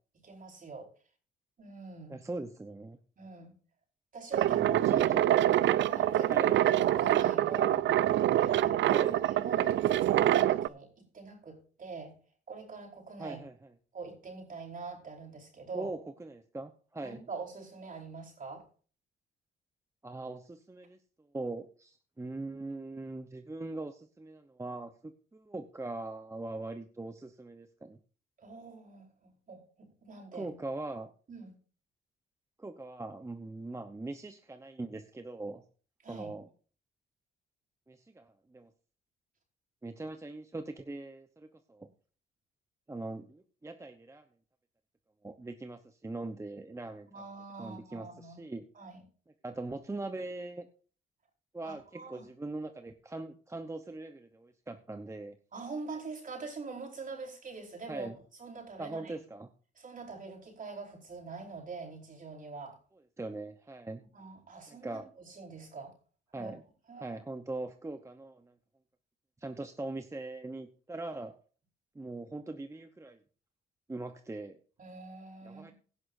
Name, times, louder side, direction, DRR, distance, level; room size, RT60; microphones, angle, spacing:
voice 1, 0.2-0.9 1.6-2.2 3.2-3.5 4.1-5.1 5.9-7.9 8.4-10.9 11.1-12.1 12.5-13.4 13.9-15.9 17.0-18.6 28.4-30.5 31.3-31.5 36.0-36.4 47.1-48.4 48.7-49.0 51.6-52.2 55.5-58.1 58.3-59.2 59.8-62.8 64.1-65.9 66.3-66.5 66.9-67.2 74.8-75.7, right 4 dB, 45° right, 0 dB, 4.8 m, -44 dB
voice 2, 2.1-3.0 4.4-5.7 6.3-6.6 8.9-9.2 13.2-13.7 15.7-17.2 20.0-21.0 21.3-28.0 30.3-31.1 32.6-35.6 36.1-36.5 37.9-38.7 39.8-41.9 42.9-44.2 45.2-47.2 47.6-48.6 49.4-50.7 51.5-55.4 57.9-58.2 58.8-59.5 63.2-64.0 64.7-65.1 66.3-66.6 67.0-68.5 69.4-71.4 71.9-73.2 73.9-74.6 75.4-75.7, right 2 dB, 15° right, 7 dB, 0.9 m, -41 dB
sound 1, 4.3-10.7, right 12 dB, 70° right, 0.5 m, -25 dB
17.0 x 10.5 x 2.6 m, 0.40 s
cardioid pair, 90°, 20 cm